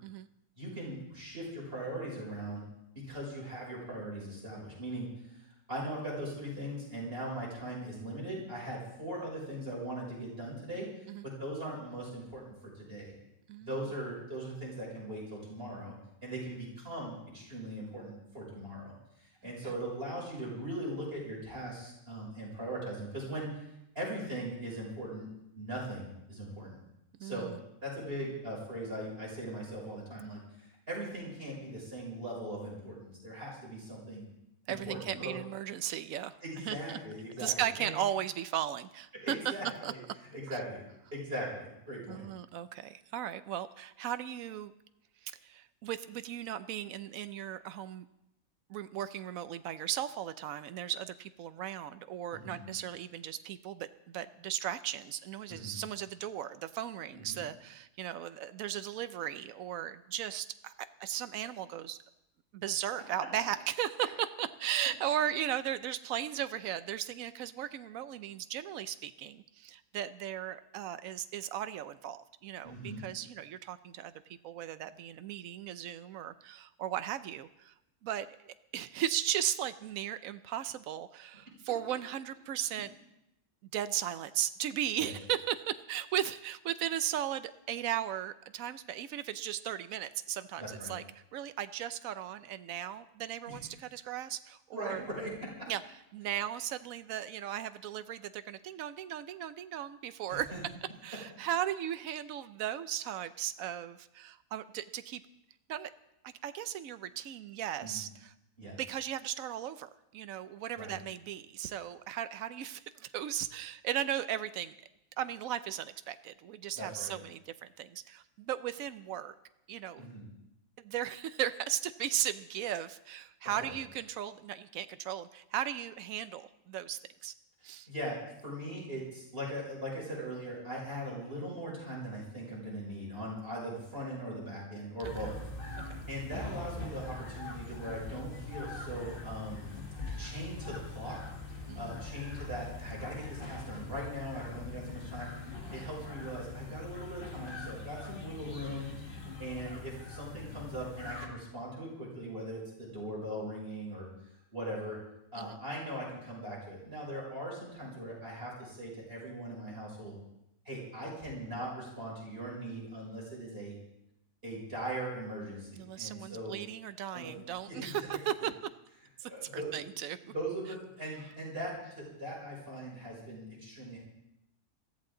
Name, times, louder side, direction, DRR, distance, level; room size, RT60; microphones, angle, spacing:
voice 1, 0.6-2.6 3.1-5.1 5.3-10.9 11.2-13.1 13.6-15.9 16.2-18.9 19.4-23.5 23.9-25.3 25.6-26.8 27.2-27.5 27.8-30.4 30.9-34.2 34.7-35.3 36.4-38.0 39.2-40.0 40.3-40.8 41.1-42.2 52.3-52.6 55.5-55.8 57.1-57.4 72.6-73.0 85.0-85.1 90.6-90.9 93.5-93.6 94.7-95.5 100.3-100.6 107.8-108.0 108.6-108.8 110.7-111.0 116.7-117.1 120.0-120.2 123.4-123.8 127.9-135.4 135.6-139.7 140.2-141.2 141.7-145.3 145.7-148.9 149.4-154.1 154.5-155.0 155.3-160.1 160.6-163.7 164.4-166.6 167.1-167.3 167.7-168.0 168.4-168.5 169.2-169.9 170.2-174.0, right 1 dB, 40° right, -4 dB, 6.6 m, -40 dB
voice 2, 19.4-19.7 27.2-27.6 34.7-37.0 37.4-39.4 39.8-39.9 40.5-40.6 42.1-44.7 45.2-48.0 48.7-60.7 61.0-62.0 62.5-64.1 64.4-74.1 74.4-77.7 78.0-82.9 83.7-91.0 91.3-95.0 95.7-95.8 96.1-100.5 101.0-105.2 105.7-105.9 106.2-108.3 108.6-114.7 115.2-119.3 119.7-120.0 120.8-127.3 127.6-127.9 141.7-142.0 145.6-145.9 149.2-149.3 155.3-155.6 165.8-168.5 169.2-170.2, right 11 dB, 70° right, 12 dB, 1.1 m, -36 dB
sound 1, 135.0-151.3, left 3 dB, 40° left, 1.9 m, -42 dB
21.5 x 14.5 x 3.9 m, 0.86 s
omnidirectional pair, 1.5 m